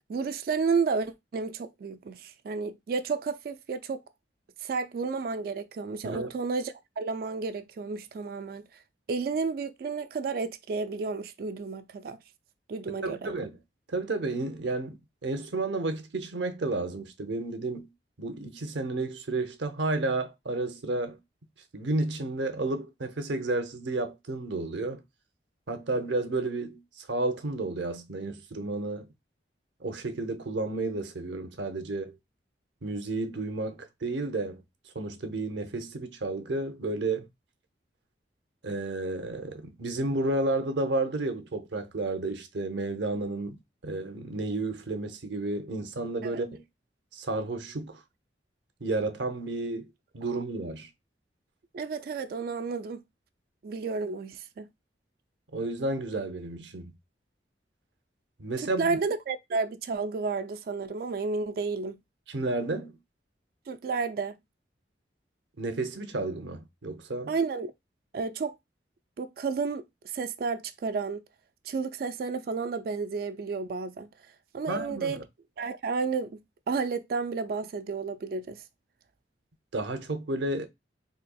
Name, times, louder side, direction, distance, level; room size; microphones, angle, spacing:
voice 1, 0.1-4.0 4.6-8.7 9.1-12.2 12.7-13.3 46.2-46.4 51.7-53.0 53.6-54.7 58.6-62.0 63.7-64.4 67.3-67.7 68.1-68.5 69.2-69.8 70.1-71.2 71.6-74.1 74.5-75.2 75.6-76.4 76.7-78.6, right 4 dB, 55° right, 0.3 m, -31 dB
voice 2, 13.0-13.5 13.9-17.9 18.2-21.2 21.7-25.0 25.7-29.1 29.8-32.2 32.8-34.6 34.9-37.3 38.6-43.6 43.8-46.6 47.1-48.0 48.8-50.9 55.5-56.9 58.4-59.0 62.3-63.0 65.6-67.3 74.7-75.2 79.7-80.7, right 2 dB, 80° right, 0.7 m, -31 dB
4.1 x 2.7 x 2.3 m
head